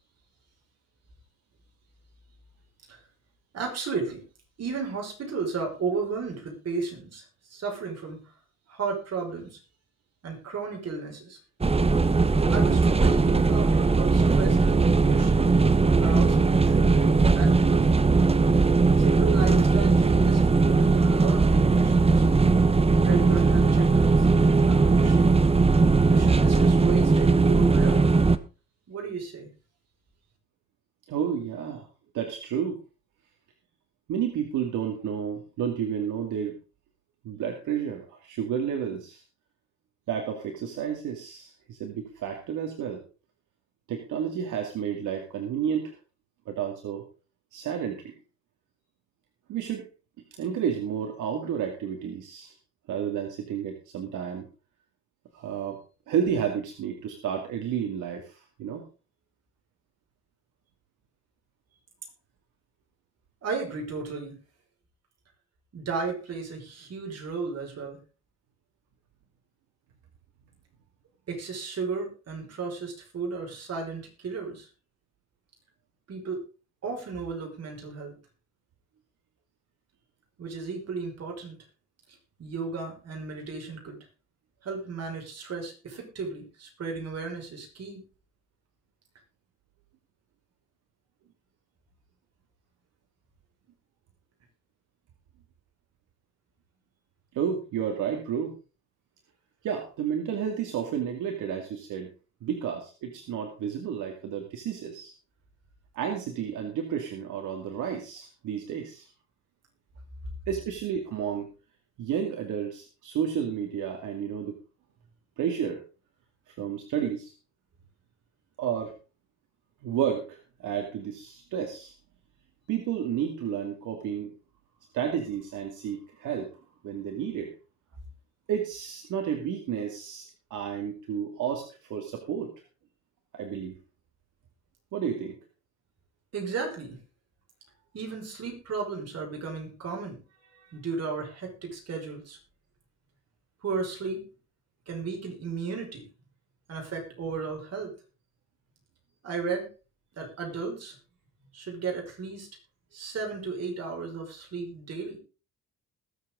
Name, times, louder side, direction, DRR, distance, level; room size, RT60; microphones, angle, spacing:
voice 1, 3.5-4.2 4.6-8.3 8.7-9.6 10.2-11.4 12.5-15.5 16.0-17.8 19.0-22.3 23.0-24.3 24.7-25.3 26.1-28.1 28.9-29.5 63.4-64.4 65.7-68.0 71.3-74.7 76.1-76.4 76.8-78.1 80.4-81.6 82.4-84.0 84.6-88.0 136.3-137.0 137.9-140.2 140.5-142.4 143.6-144.2 144.9-146.0 146.7-147.9 149.2-149.7 150.2-151.0 151.5-152.5 152.9-155.2, right 4 dB, 55° right, 1 dB, 5.7 m, -34 dB
sound 1, 11.6-28.4, right 4 dB, 20° right, 1.0 m, -20 dB
voice 2, 31.1-31.9 32.1-32.8 34.1-36.5 37.2-39.2 40.1-43.0 43.9-45.9 46.5-47.0 47.5-48.1 49.5-49.8 50.3-52.5 52.9-54.5 55.3-55.8 56.1-58.8 97.3-98.5 99.6-102.1 102.4-105.1 106.0-109.1 110.5-111.5 112.0-114.5 115.4-115.8 116.5-117.3 118.6-118.9 119.8-121.9 122.7-124.3 124.9-126.5 126.8-127.5 128.5-132.5 133.3-133.7 134.9-135.3, right 8 dB, 80° right, 3 dB, 2.4 m, -31 dB
20.5 x 7.8 x 3.9 m, 0.34 s
cardioid pair, 90°, 30 cm